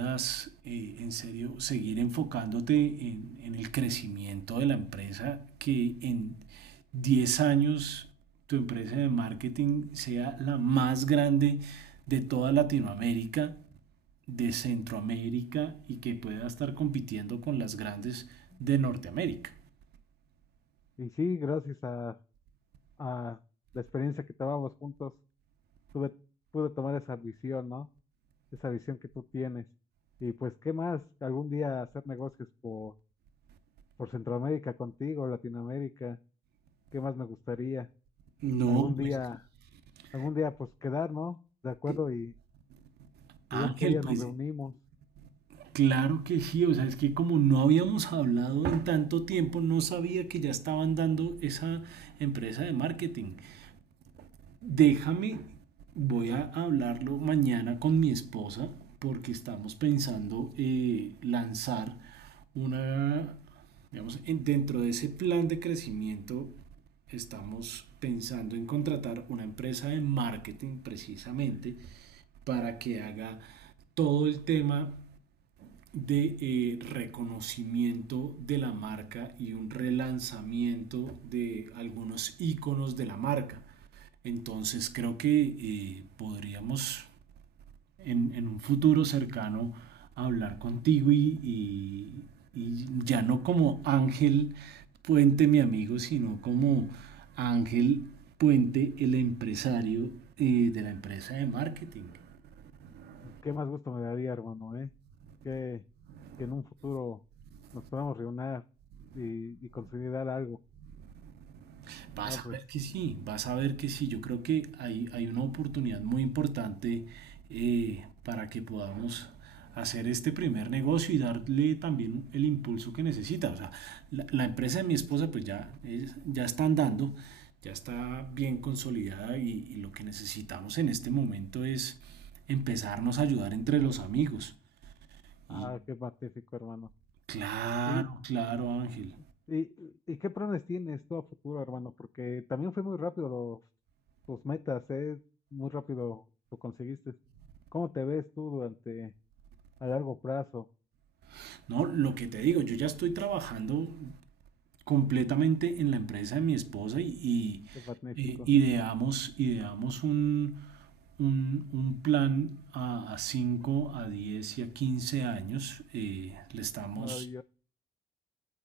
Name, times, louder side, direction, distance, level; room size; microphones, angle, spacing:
voice 1, 0.0-8.1 8.5-13.6 14.3-19.5 38.4-39.1 40.0-40.2 43.5-44.3 45.5-53.8 54.2-54.3 54.6-55.6 55.9-63.6 63.9-66.6 67.1-75.2 75.6-87.1 88.0-102.3 102.8-103.4 106.2-106.5 107.7-107.9 109.1-109.3 111.0-111.3 111.6-132.2 132.5-134.5 135.5-135.7 137.3-139.2 151.3-154.2 154.9-157.9 158.2-160.9 161.2-167.3, right 7 dB, 60° right, 0.7 m, -30 dB
voice 2, 21.0-22.2 23.0-23.4 23.7-25.1 25.9-26.1 26.5-27.9 28.5-29.6 30.2-32.4 32.6-32.9 34.0-36.2 36.9-37.9 38.7-39.5 40.1-41.4 41.6-42.3 43.5-44.8 103.2-104.9 105.4-105.8 106.4-107.2 107.7-108.6 109.1-110.6 112.2-112.6 135.5-136.9 137.9-138.1 139.5-143.6 144.3-145.2 145.5-146.2 146.6-147.2 147.7-149.1 149.8-150.7 157.9-158.5 166.9-167.4, left 5 dB, 15° left, 0.3 m, -35 dB
8.4 x 4.3 x 5.1 m
figure-of-eight pair, 40°, 19 cm